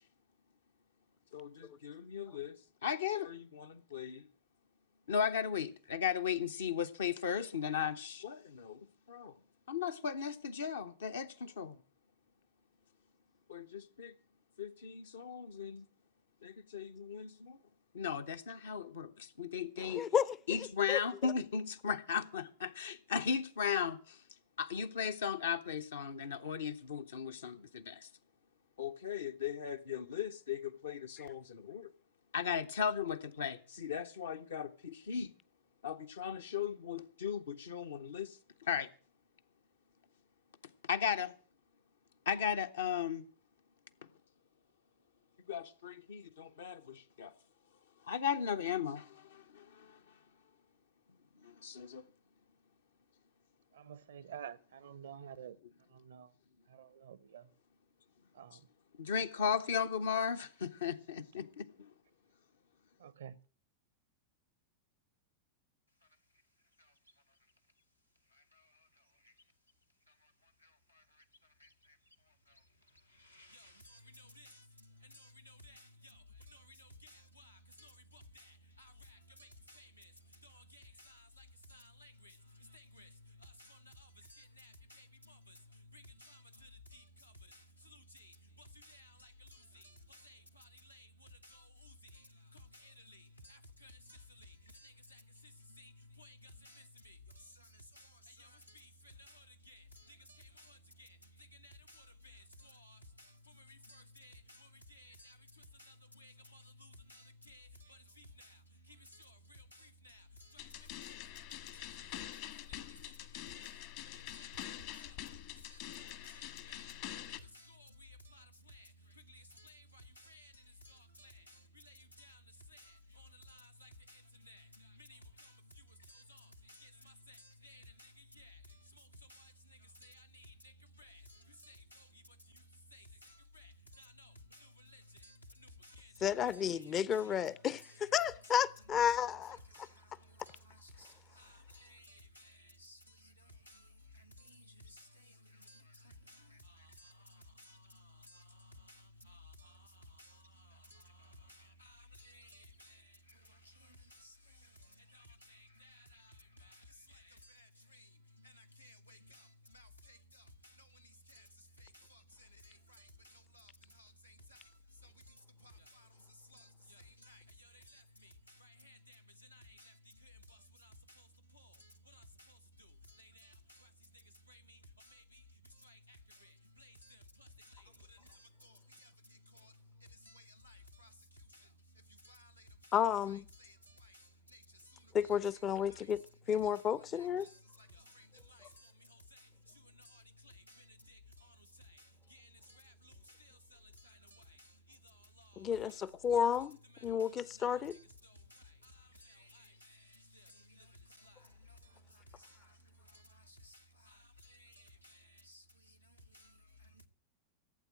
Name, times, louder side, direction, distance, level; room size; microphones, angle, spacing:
voice 1, 1.3-2.6 2.8-4.2 5.1-8.8 9.1-9.3 9.7-11.8 13.5-14.1 14.6-15.8 16.4-17.6 17.9-20.1 20.5-24.2 24.6-28.1 28.8-31.9 32.3-35.3 35.8-38.9 40.9-41.3 42.3-43.3 45.5-47.3 48.1-50.0 51.4-52.0 59.0-61.9, left 7 dB, 65° left, 1.0 m, -36 dB
voice 2, 19.8-20.4 20.9-21.0 31.2-31.3 136.2-139.6 182.9-183.5 185.1-186.2 186.5-187.5 195.6-198.0, left 8 dB, 30° left, 0.6 m, -32 dB
voice 3, 53.7-55.6 55.9-56.3 56.7-57.5 58.3-58.7 63.0-63.4, right 9 dB, 65° right, 0.7 m, -49 dB
voice 4, 73.2-74.6 75.1-80.1 80.4-82.4 82.7-83.1 83.4-85.6 85.9-91.1 91.4-92.3 92.5-95.2 95.7-95.9 96.2-97.2 97.6-97.7 97.9-101.2 101.6-108.6 108.9-111.2 111.5-113.8 114.1-114.5 114.9-115.4 115.6-118.9 119.3-122.4 122.7-125.5 126.1-128.6 129.0-129.5 130.0-130.7 131.0-132.1 132.9-136.1 139.7-140.0 140.5-140.6 140.8-143.0 143.7-143.8 144.3-145.1 145.6-149.8 150.2-153.0 153.6-154.3 155.1-156.3 156.6-158.1 158.4-159.5 159.7-161.5 161.8-163.7 164.0-164.7 165.0-165.1 165.6-166.1 166.5-169.2 169.5-169.9 170.2-171.2 171.5-172.6 173.2-173.9 174.5-175.4 175.8-179.1 179.5-179.7 180.2-181.1 181.5-181.7 182.2-182.9 183.6-183.7 184.0-184.3 184.5-184.6 187.8-189.5 190.0-191.2 191.9-195.7 198.2-200.9 201.2-201.4 202.4-202.6 203.1-205.6 206.3-206.5, left 1 dB, 90° left, 1.4 m, -58 dB
sound 1, 110.6-117.4, left 13 dB, 50° left, 1.4 m, -46 dB
16.0 x 8.8 x 7.5 m
figure-of-eight pair, 90°, 0 cm